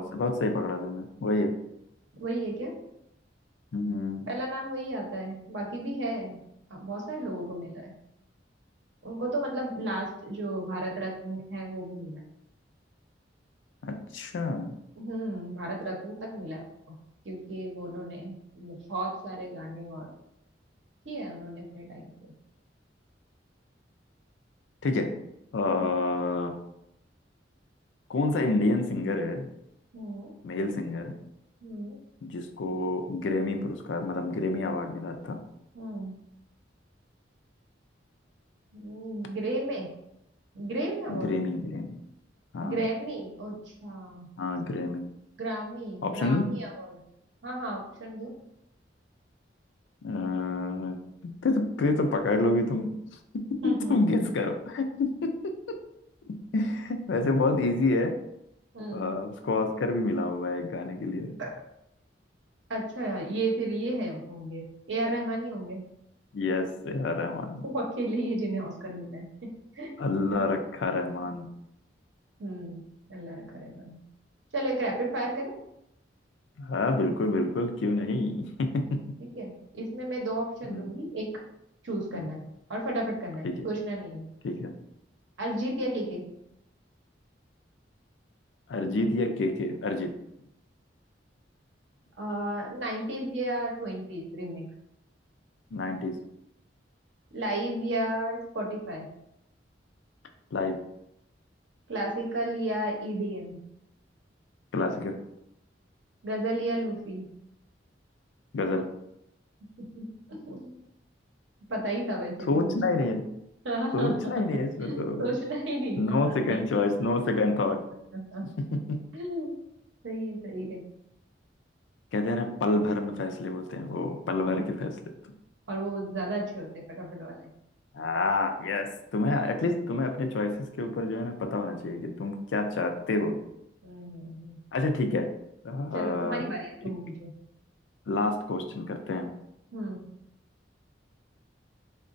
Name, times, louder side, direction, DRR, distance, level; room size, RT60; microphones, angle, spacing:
voice 1, 0.0-1.6 3.7-4.3 13.8-14.7 24.8-25.1 25.5-26.6 28.1-29.5 30.4-31.2 32.2-35.4 41.1-42.0 42.5-42.8 44.4-45.1 46.0-46.4 50.0-53.0 53.3-55.8 56.3-58.2 58.9-61.3 66.3-67.6 70.0-71.5 76.6-79.0 80.7-80.9 82.1-82.2 83.4-83.7 84.4-84.7 88.7-90.1 95.7-96.2 100.5-100.8 104.7-105.1 108.5-108.9 112.5-113.2 113.9-115.3 116.0-117.8 118.9-119.0 122.1-124.9 127.9-133.4 134.7-135.3 135.6-136.4 138.1-139.3, left 2 dB, 80° left, 6 dB, 0.4 m, -28 dB
voice 2, 2.2-2.7 4.3-6.4 6.7-7.9 9.0-12.2 15.0-17.0 17.2-20.1 21.0-22.3 25.1-25.2 25.8-25.9 29.9-30.3 31.6-32.0 35.7-36.1 38.7-39.9 40.5-41.4 42.6-43.6 43.8-44.3 45.4-47.0 47.4-48.3 53.6-54.0 58.7-59.1 61.4-61.5 62.7-65.8 67.6-69.5 69.8-69.9 70.3-70.4 72.4-72.8 73.1-74.0 74.5-75.5 79.3-81.3 81.8-82.4 82.7-84.2 85.4-86.3 92.2-94.7 97.3-99.1 101.9-103.6 106.2-107.3 109.8-110.7 111.7-112.8 113.6-116.6 118.1-118.4 119.1-119.5 120.0-120.8 124.5-124.6 125.7-127.5 133.8-134.6 135.9-137.3 139.7-140.1, right 1 dB, 90° right, 0 dB, 0.8 m, -33 dB
3.7 x 2.2 x 2.5 m, 0.80 s
head